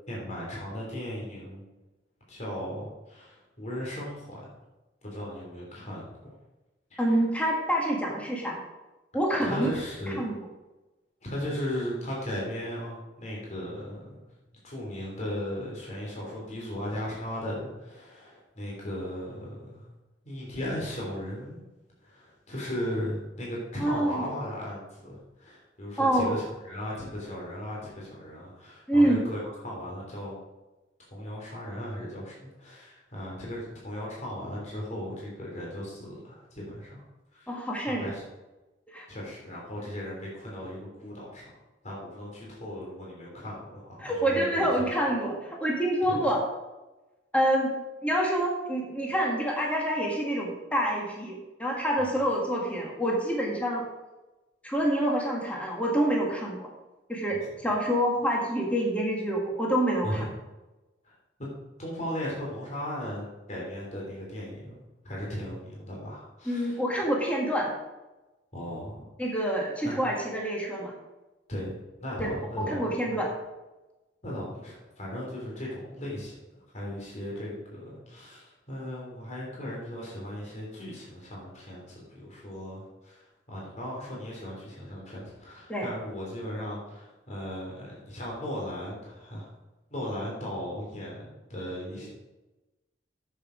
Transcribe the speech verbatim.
也蛮长的电影，叫《无人生还》，不知道你有没有看过？嗯，它大致讲的是啥？我可它的能是，看过。它就是它改编那个著名的悬疑小说鼻祖阿加莎的那个印第安小人，就是那个唱娃哦娃的案子。比如说几个小哦，人啊，几个小人啊，几个小人啊，然后这个歌嗯，要唱完了，叫童谣杀人啊还是叫什么？啊，这个童谣唱完了之后，这个人就死了，基本上哦，好瘆人。大概是确实。然后这些人被困到一个孤岛上，但我不能剧透了，如果你没有看过的话，我觉我真没有得你可以去。看过，我听说对，过。嗯，你要说你你看，你这个阿加莎也是那种大 I P，然后她的所有的作品，我基本上除了《尼罗河上的惨案》，我都没有看过，就是小说、话剧、电影、电视剧，我我都没有看过。那《东方列车谋杀案》改编的那个电影还是挺有名的吧？嗯，我看过片段，哦，那个去土那耳其的列车嘛，对，那对，倒那我我看过片倒段。那倒不是，反正就是这种类型的，还有一些这个，呃，我还个人比较喜欢一些剧情向的片子，比如说啊，你刚刚说你也喜欢剧情向的片子，但对，是我基本上，呃，你像诺兰，哈诺兰导演的一些。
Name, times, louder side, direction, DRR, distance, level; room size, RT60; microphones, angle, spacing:
voice 1, 0.1-1.6 2.3-4.4 5.0-6.1 6.9-7.2 9.4-10.3 11.2-14.0 14.6-19.9 20.2-21.6 22.0-30.3 31.1-37.0 37.3-37.5 37.9-38.2 39.1-44.9 46.1-46.2 52.0-52.1 57.3-57.5 60.0-60.3 61.0-61.1 61.8-64.8 65.0-66.8 68.5-69.1 69.8-70.0 71.5-73.2 74.2-89.5 89.9-92.1, equal, 40° left, -4 dB, 3.3 m, -37 dB
voice 2, 7.0-8.6 9.1-9.7 10.2-10.3 23.8-24.2 26.0-26.3 28.9-29.2 37.5-38.1 38.9-39.1 44.0-46.4 47.3-47.7 48.0-53.8 54.6-56.7 57.1-60.3 66.5-67.7 69.2-70.9 72.2-72.3 72.6-73.3 85.7-85.9, right 1 dB, 5° left, -2 dB, 1.7 m, -27 dB
9.9 x 7.4 x 5.1 m, 1.1 s
head